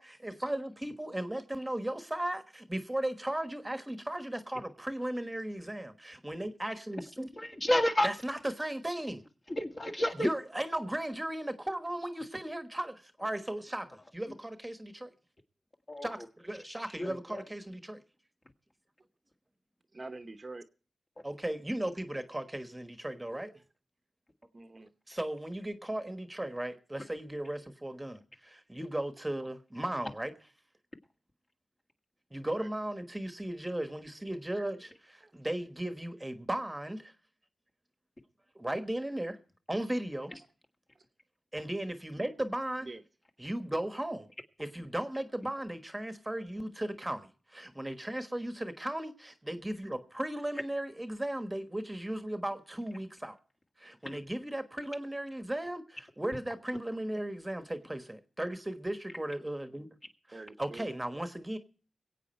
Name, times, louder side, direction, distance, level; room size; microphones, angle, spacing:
voice 1, 0.0-7.3 8.0-9.2 10.2-15.1 16.0-18.0 21.2-23.5 25.1-30.3 32.3-37.1 38.5-39.4 39.7-40.3 41.5-42.9 43.4-44.3 44.6-53.4 53.8-59.9 60.3-61.6, right 1 dB, 15° right, 1.3 m, -36 dB
voice 2, 7.4-8.1 9.5-10.3 15.9-16.1 17.0-17.4 54.0-54.2, left 1 dB, 35° left, 2.0 m, -30 dB
voice 3, 19.9-20.6 23.5-23.6 24.5-24.9 32.5-32.7 35.2-35.3 42.8-43.0 60.3-60.8, right 2 dB, 40° right, 0.9 m, -45 dB
23.0 x 8.5 x 4.4 m
cardioid pair, 55°, 0 cm